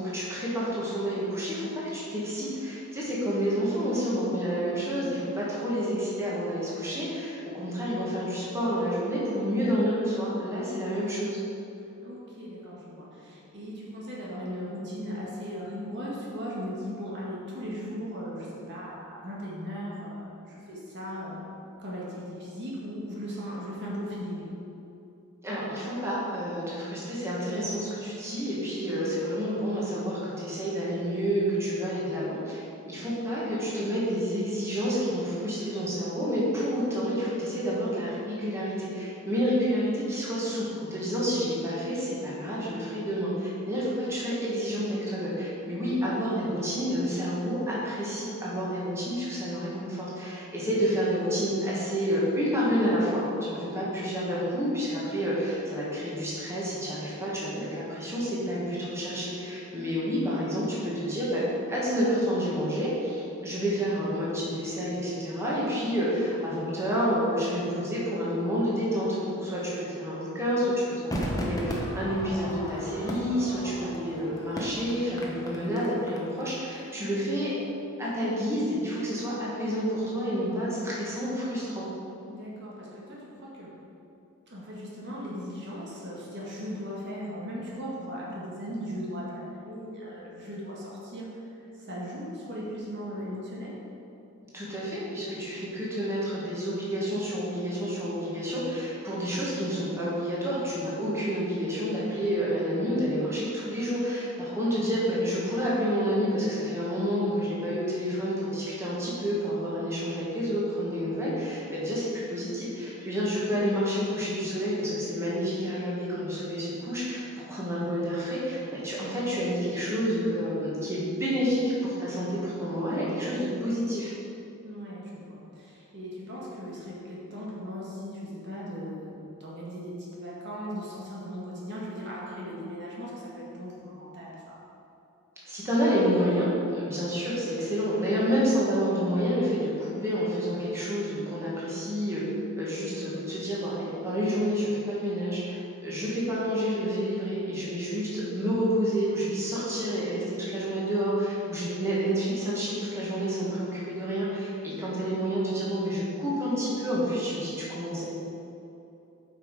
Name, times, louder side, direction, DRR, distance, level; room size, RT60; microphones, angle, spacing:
voice 1, 0.0-11.4 25.4-61.4 61.7-70.7 71.0-77.5 78.0-81.8 94.5-124.1 135.5-142.2 142.6-158.1, equal, 10° right, -7 dB, 1.8 m, -29 dB
voice 2, 12.0-21.5 21.8-24.5 82.2-83.7 84.5-91.3 91.7-93.8 124.6-134.6, equal, 55° right, -5 dB, 1.7 m, -38 dB
Crowd / Fireworks, 71.1-76.5 76.8-76.9, equal, 15° left, 1.0 m, -35 dB
8.4 x 5.8 x 4.9 m, 2.8 s
head